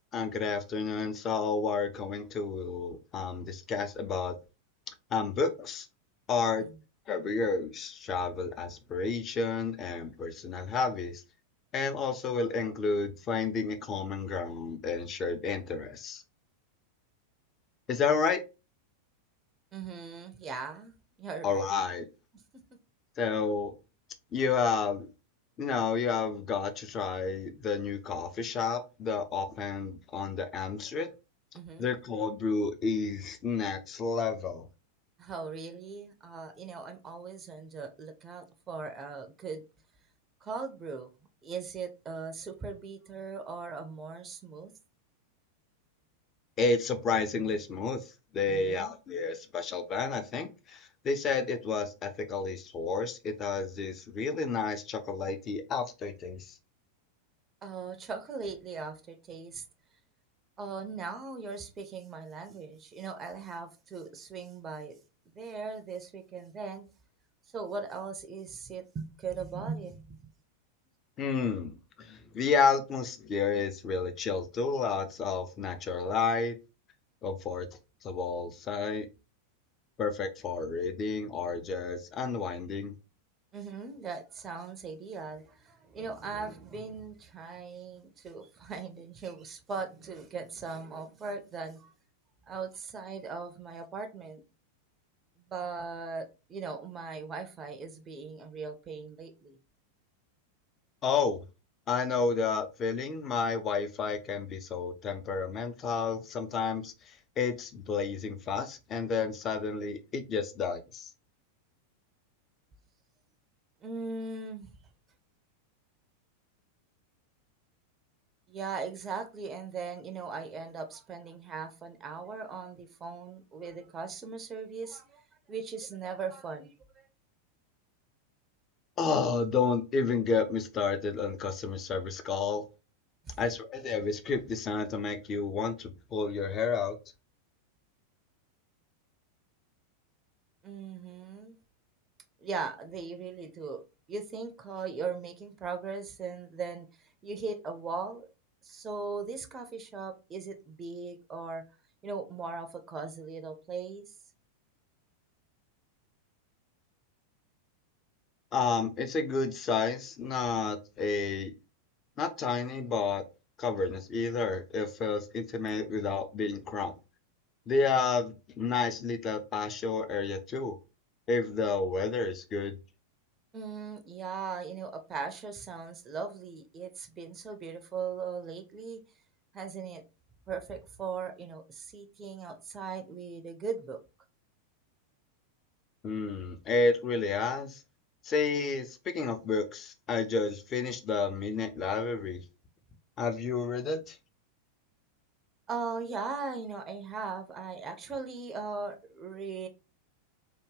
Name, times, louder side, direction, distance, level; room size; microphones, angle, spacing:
voice 1, 0.1-4.3 5.1-5.9 6.3-6.6 7.1-11.2 11.7-16.2 17.9-18.4 21.4-22.1 23.2-23.8 24.3-25.1 25.6-31.1 31.8-34.7 46.6-48.0 48.3-56.6 71.2-76.6 77.2-77.7 78.0-79.1 80.0-82.9 101.0-101.4 101.9-106.9 107.4-111.1 129.0-132.6 133.4-137.0 158.5-161.5 162.2-163.2 163.6-166.9 167.7-170.8 171.3-172.8 186.0-187.8 188.2-192.4 193.2-194.2, left 4 dB, 30° left, 0.5 m, -31 dB
voice 2, 19.7-21.7 22.5-22.6 31.5-31.9 35.2-39.6 40.4-41.1 41.4-44.7 48.5-48.9 57.6-59.6 60.6-65.0 65.3-66.9 67.5-70.2 83.5-91.9 92.5-94.4 95.5-99.6 113.8-114.7 118.5-125.2 125.5-127.1 133.2-133.4 140.6-141.6 142.4-143.8 144.1-146.9 147.2-148.3 148.6-151.6 152.0-154.1 173.5-179.0 179.5-180.0 180.5-184.0 195.7-199.7, right 5 dB, 25° right, 0.5 m, -39 dB
3.4 x 2.3 x 3.2 m
figure-of-eight pair, 90°, 0 cm